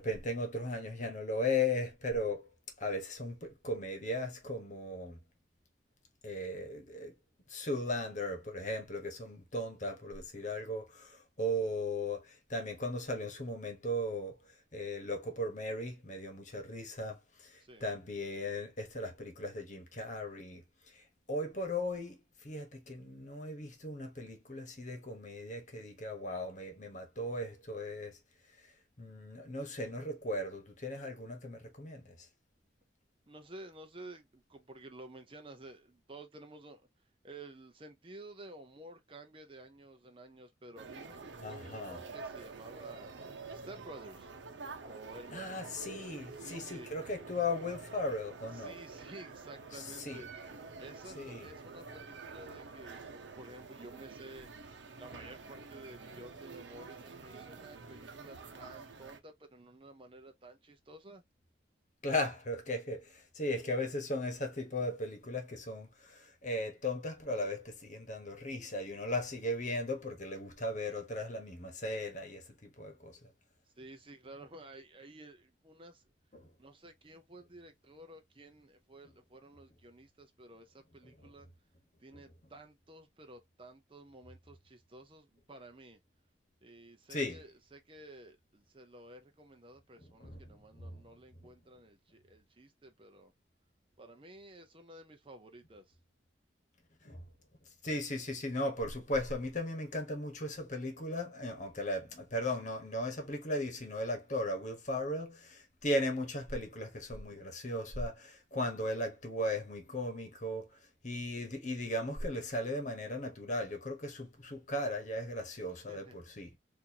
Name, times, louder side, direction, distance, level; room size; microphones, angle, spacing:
voice 1, 0.0-2.5 2.8-5.2 6.2-7.1 7.5-28.2 28.6-32.3 41.4-42.0 45.3-48.7 49.7-50.2 51.2-51.5 62.0-73.3 76.3-76.5 81.2-81.3 82.1-82.2 87.1-87.4 90.0-91.0 97.0-97.2 97.8-116.6, left 1 dB, 40° left, 1.2 m, -37 dB
voice 2, 33.3-36.9 37.2-43.1 43.5-44.3 44.8-45.5 46.4-46.9 48.5-50.3 50.8-54.5 55.0-61.2 73.8-76.0 76.6-81.5 82.0-86.0 86.6-93.3 94.0-96.0 115.9-116.2, right 2 dB, 30° right, 0.6 m, -52 dB
sound 1, 40.8-59.2, right 4 dB, 85° right, 0.8 m, -48 dB
4.3 x 2.7 x 2.8 m
head